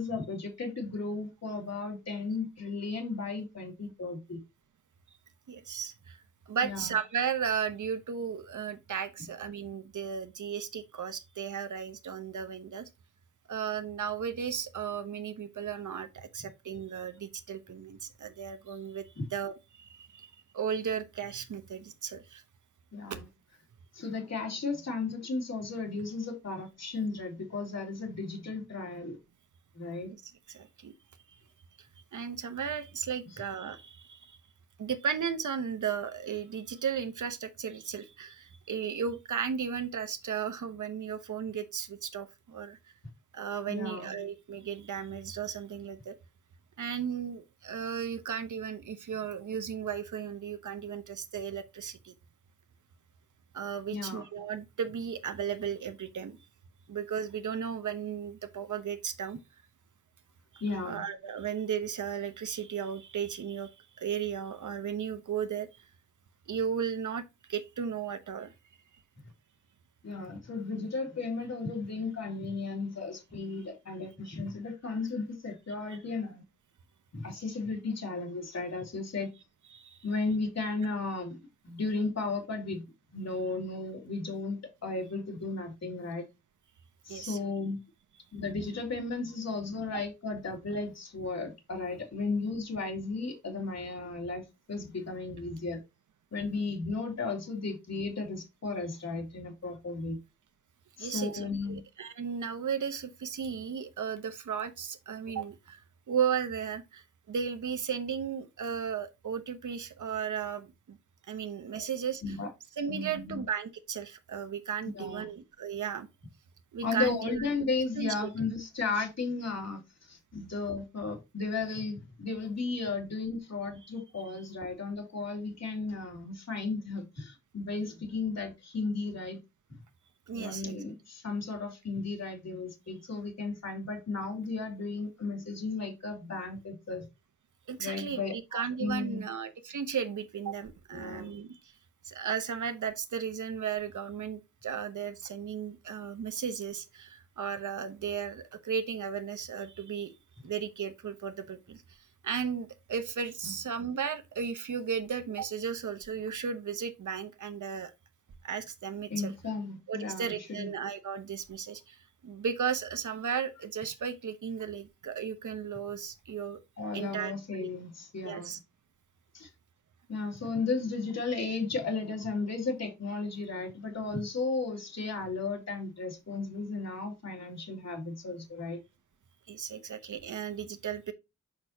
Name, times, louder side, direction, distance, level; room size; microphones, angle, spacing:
voice 1, 0.0-4.4 6.6-7.0 9.2-9.3 19.2-19.3 22.9-23.3 23.9-29.2 29.7-30.1 43.7-44.3 53.9-54.2 60.6-61.1 70.0-76.4 77.1-79.3 80.0-81.4 81.6-82.8 83.1-86.3 87.0-87.8 88.3-95.8 96.3-100.2 101.0-101.8 111.7-111.8 112.2-112.5 112.9-113.4 114.9-115.3 116.8-119.8 120.1-129.4 130.3-137.1 137.8-139.2 140.9-141.4 153.4-153.5 159.1-160.7 166.8-168.6 169.3-169.5 170.1-178.8, left 3 dB, 60° left, 2.6 m, -35 dB
voice 2, 5.5-6.2 6.5-12.9 13.5-22.4 23.1-23.2 30.2-30.9 32.1-34.4 34.8-42.8 43.3-46.1 46.8-52.1 53.5-56.4 56.9-59.4 60.8-63.7 64.0-65.8 66.5-68.5 79.7-80.0 87.1-87.4 101.0-105.8 106.1-111.0 111.3-112.4 112.8-116.1 116.7-117.4 118.0-118.3 130.3-130.7 137.7-141.7 142.0-150.1 150.4-152.0 152.2-157.9 158.4-159.3 159.9-166.6 166.9-167.3 167.6-167.7 168.2-168.6 179.5-181.1, right 7 dB, 85° right, 1.0 m, -35 dB
6.4 x 6.3 x 2.8 m
wide cardioid pair, 135°, 30 cm